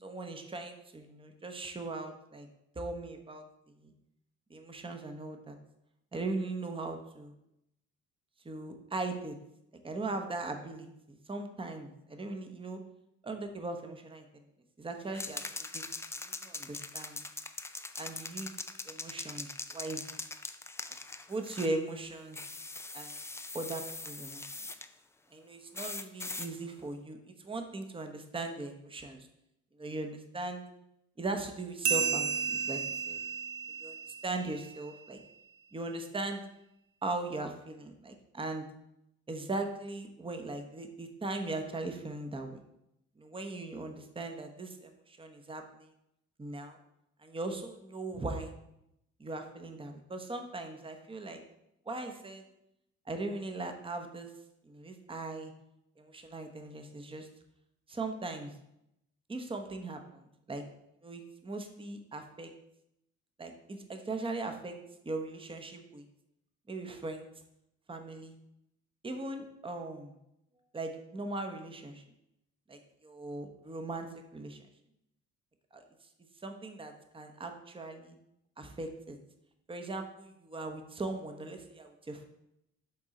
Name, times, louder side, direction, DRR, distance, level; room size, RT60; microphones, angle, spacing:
voice 1, 0.0-2.5 2.7-3.4 3.8-3.9 4.5-5.6 6.1-7.3 8.4-9.4 9.8-12.8 13.2-14.2 14.8-15.8 16.2-17.2 18.0-18.5 18.8-20.0 21.3-22.4 22.9-23.1 23.5-24.5 25.3-29.3 29.8-30.6 31.2-32.8 33.1-33.2 33.8-34.0 34.2-35.2 35.7-36.4 37.0-38.7 39.3-42.6 43.2-45.9 46.4-46.8 47.2-48.5 49.2-51.4 51.9-52.4 53.1-54.3 54.6-55.5 56.0-57.3 57.9-58.5 59.3-60.6 61.0-62.5 63.4-64.8 65.0-66.0 66.7-67.3 67.9-68.4 69.0-70.1 70.7-72.0 72.7-74.1 74.3-74.6 75.7-75.8 76.4-78.2 78.6-79.2 79.7-82.3, right 2 dB, 15° right, 5 dB, 0.9 m, -39 dB
sound 1, 15.1-21.8 22.3-24.9 25.7-26.5, left 3 dB, 10° left, 0.4 m, -42 dB
sound 2, 31.8-34.9, right 6 dB, 40° right, 0.7 m, -33 dB
7.8 x 3.6 x 4.3 m, 0.82 s
hypercardioid pair, 55°, 37 cm